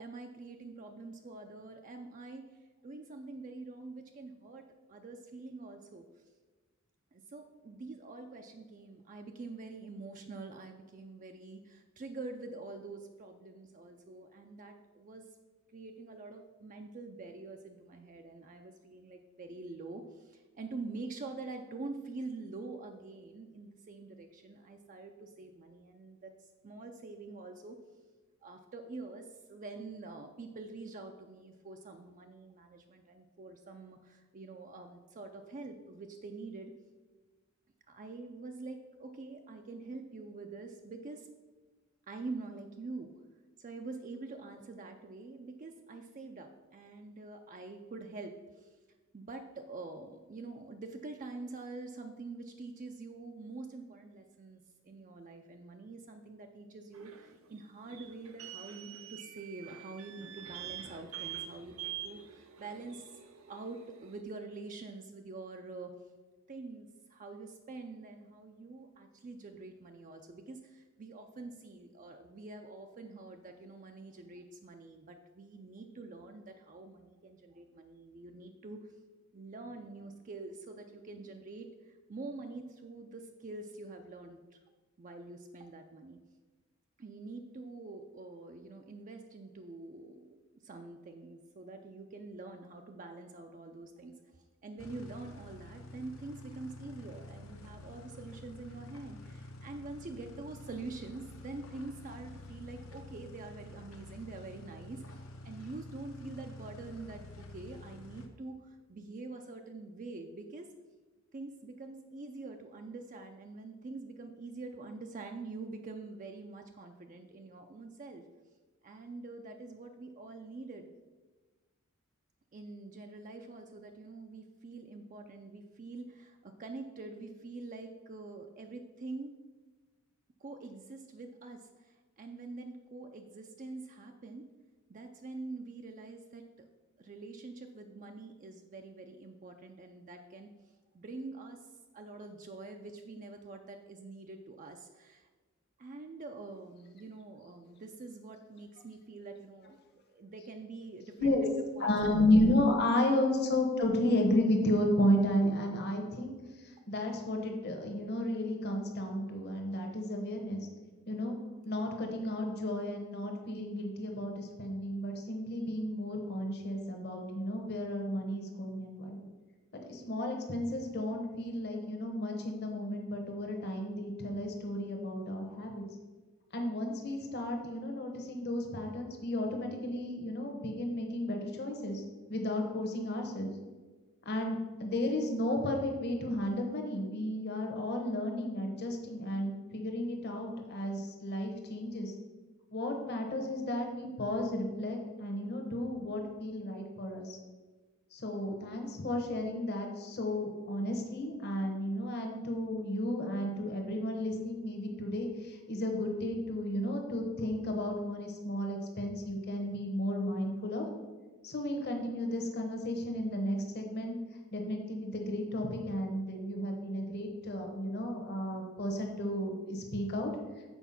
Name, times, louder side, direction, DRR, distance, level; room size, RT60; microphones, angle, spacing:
voice 1, 0.0-6.1 7.1-15.4 15.7-27.8 28.4-36.7 37.9-41.3 42.1-43.2 43.6-48.8 49.1-63.0 63.5-66.1 66.5-79.0 79.3-84.6 85.0-86.2 87.0-94.2 94.6-110.7 111.3-118.2 118.8-120.9 122.5-129.4 130.4-134.5 134.9-136.5 137.0-145.3 145.8-149.8 150.1-151.5 151.8-152.1 153.0-153.1, right 3 dB, 40° right, 4 dB, 0.4 m, -46 dB
sound 1, 56.9-64.2, right 10 dB, 80° right, 0.7 m, -46 dB
sound 2, 94.8-108.3, left 2 dB, 70° left, 0.9 m, -49 dB
voice 2, 151.8-160.7 161.1-161.4 161.6-169.2 169.9-175.8 176.5-182.0 182.3-183.5 184.2-192.1 192.7-197.4 198.1-210.8 211.4-214.2 214.5-220.3, left 1 dB, 50° left, 2 dB, 1.2 m, -33 dB
6.9 x 4.5 x 5.7 m, 1.3 s
head